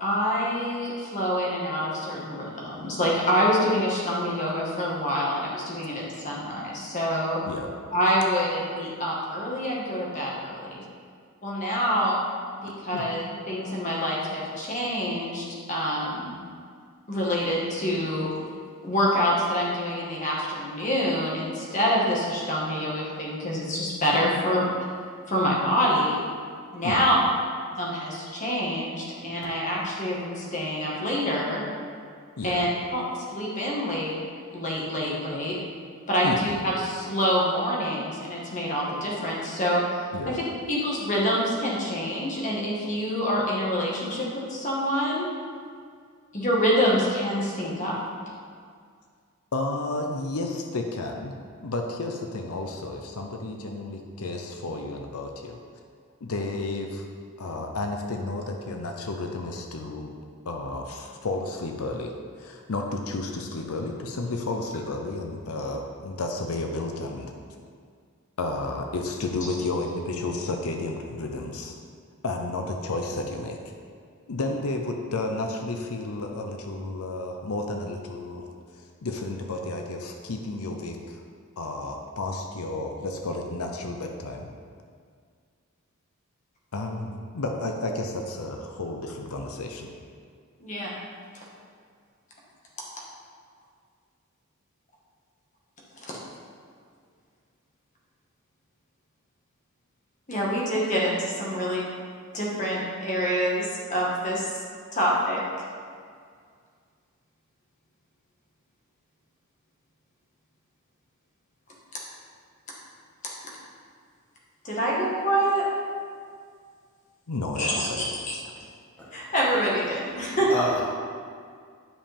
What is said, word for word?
I flow in and out of certain rhythms. Like, I was doing Ashtanga yoga for a while, and I was doing it at sunrise. So, I would be up early, I'd go to bed early. Well, now, because things in my life have changed, um, related to workouts that I'm doing in the afternoon instead of this Ashtanga yoga thing, 'cause it's just better for for my body. Now, um, has changed, and I actually have been staying up later Yeah. and I don't sleep in late, late, late, late, but I do Mhm. have slow mornings, and it's made all the difference. So, I Yeah. think people's rhythms can change, and if you are in a relationship with someone, your rhythms can sync up. Uh, yes, they can, but here's the thing also, if somebody genuinely cares for you and about you, they've uh, and if they know that your natural rhythm is to uh, fall asleep early, not to choose to sleep early, to simply fall asleep early, and uh, that's the way you're built, and uh, it's to do with your individual circadian rhythms and not a choice that you make, then they would uh, naturally feel a little, uh, more than a little different about the idea of keeping you awake uh, past your, let's call it, natural bedtime. Um, but I, I guess that's a whole different conversation. Yeah. Yeah, we did get into some really different areas of this topic. Did I get quiet? No, I didn't. Everybody did. uh,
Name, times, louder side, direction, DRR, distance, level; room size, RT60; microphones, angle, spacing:
voice 1, 0.0-7.4 7.9-10.8 11.4-12.2 12.6-13.2 13.5-16.4 17.1-18.3 18.8-24.7 25.3-26.2 26.7-27.1 27.7-31.6 32.4-33.0 33.3-34.1 34.5-35.6 36.1-39.8 40.2-45.3 46.3-48.0 90.6-91.0 96.0-96.2 100.3-101.8 102.3-104.6 104.9-105.4 114.6-115.7 117.6-118.1 119.1-120.5, equal, 35° left, -4 dB, 1.5 m, -26 dB
voice 2, 36.2-36.6 40.1-40.4 49.5-51.3 51.6-55.6 56.2-57.1 57.4-60.1 60.5-67.3 68.4-71.8 72.2-73.6 74.3-78.5 79.0-81.2 81.6-84.5 86.7-89.9 117.3-118.1, left 2 dB, 85° left, 3 dB, 0.7 m, -32 dB
voice 3, 119.0-119.3 120.2-120.8, equal, 10° left, -7 dB, 1.4 m, -30 dB
10.0 x 5.3 x 3.4 m, 2.1 s
head